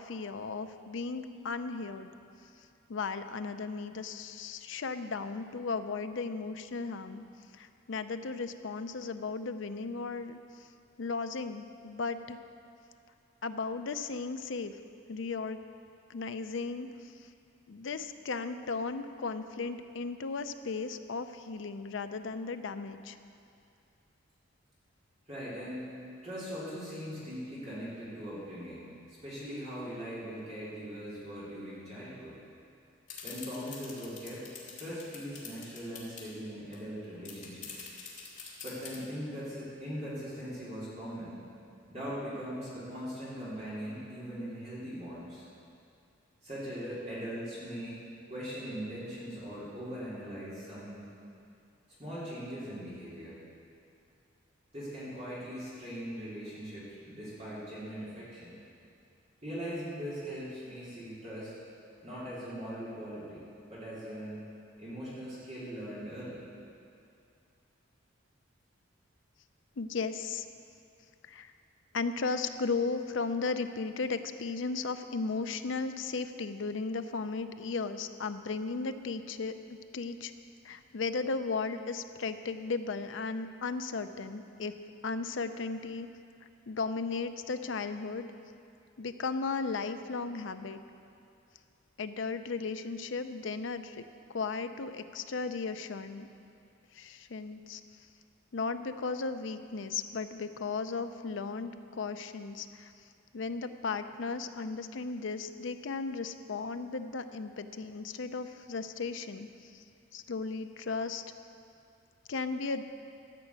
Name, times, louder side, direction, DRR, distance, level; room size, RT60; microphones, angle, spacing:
voice 1, 0.0-2.1 2.9-7.2 7.6-10.4 11.0-12.4 13.4-14.7 15.1-15.6 16.1-16.9 17.7-23.2 69.8-70.4 71.3-71.5 71.9-79.6 79.9-80.3 80.6-84.7 85.0-86.1 86.7-88.3 89.0-90.8 92.0-96.3 96.9-97.8 98.5-102.9 103.3-109.8 110.1-111.2 112.3-112.8, left 4 dB, 65° left, 9 dB, 0.5 m, -35 dB
voice 2, 25.3-25.8 26.2-32.3 33.2-34.5 34.8-37.9 38.6-41.4 41.9-45.5 46.4-48.0 48.3-51.0 52.0-53.4 54.7-58.5 59.4-61.5 62.0-64.4 64.8-66.4, equal, 30° right, -10 dB, 3.1 m, -40 dB
sound 1, 33.1-36.3 36.7-36.8 37.0-39.0, left 6 dB, 40° left, 2.2 m, -44 dB
13.0 x 5.9 x 8.1 m, 2.5 s
head